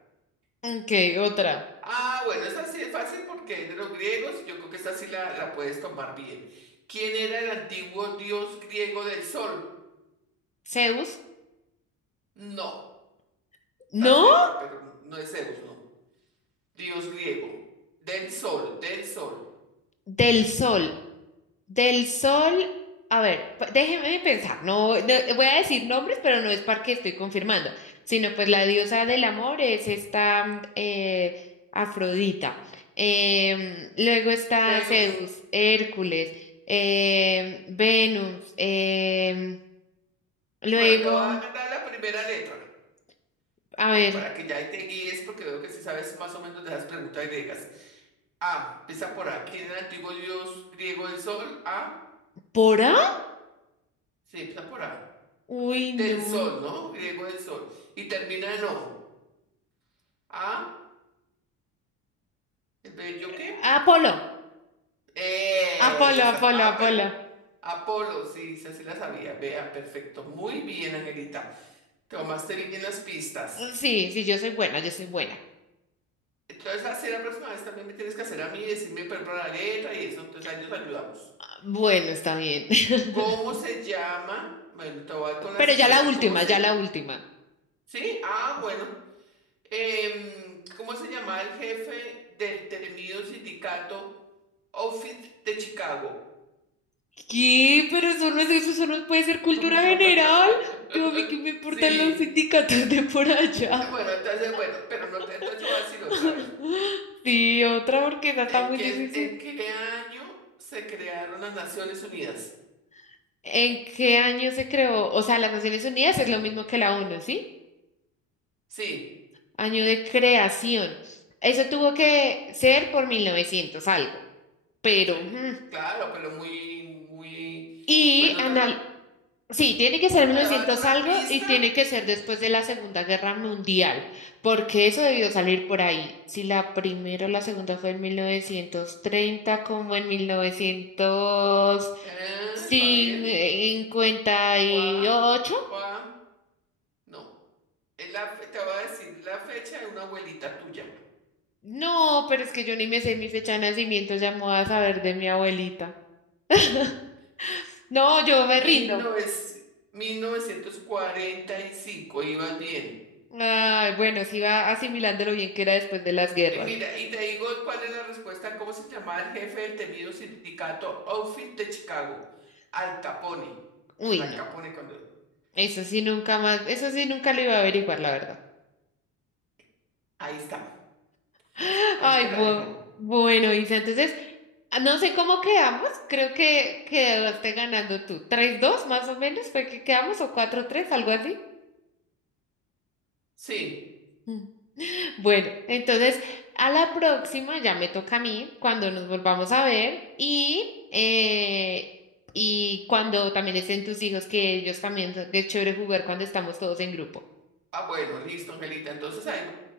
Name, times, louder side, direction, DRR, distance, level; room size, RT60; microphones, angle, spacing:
voice 1, 0.6-1.6 10.7-11.2 13.9-14.5 20.1-20.9 21.8-22.7 23.1-31.4 31.8-35.3 35.5-39.6 40.6-41.4 43.8-44.2 52.5-53.2 55.5-56.5 63.6-64.2 65.8-67.1 73.6-75.4 81.6-83.2 85.6-87.2 97.3-100.6 100.9-103.8 105.4-109.3 113.4-117.4 119.6-124.1 124.8-125.5 127.9-128.7 129.5-142.1 142.7-145.6 151.7-155.9 156.5-156.9 157.4-157.6 157.9-159.0 163.3-166.7 174.0-174.4 175.6-178.2 181.6-182.6 183.0-184.3 184.7-191.3 194.3-194.5 194.8-200.6 200.9-201.8 202.3-207.0, left 3 dB, 20° left, 7 dB, 0.4 m, -23 dB
voice 2, 1.8-9.6 12.4-12.7 14.0-14.3 14.7-15.8 16.8-17.6 18.0-19.4 34.7-35.0 40.7-42.6 43.9-48.0 48.4-51.9 54.3-55.0 55.9-58.9 60.3-60.6 62.8-63.6 65.1-66.2 66.5-67.0 67.6-71.8 72.1-73.7 76.6-81.3 83.1-86.6 87.9-88.9 89.7-94.0 94.7-95.2 95.4-96.1 99.6-99.7 100.4-100.5 100.9-101.2 101.7-102.1 103.8-106.4 108.5-110.3 110.6-112.5 118.7-119.0 125.1-125.3 125.7-127.9 128.2-128.7 130.3-131.6 142.0-143.3 144.6-145.1 145.7-146.1 147.1-147.2 148.0-150.9 158.6-159.6 159.9-162.9 166.5-172.2 172.7-173.5 174.1-175.0 180.2-180.6 182.0-182.7 193.4-193.7 207.7-209.5, right 3 dB, 65° right, -3 dB, 2.6 m, -33 dB
7.6 x 4.3 x 4.7 m, 0.95 s
hypercardioid pair, 65°, 41 cm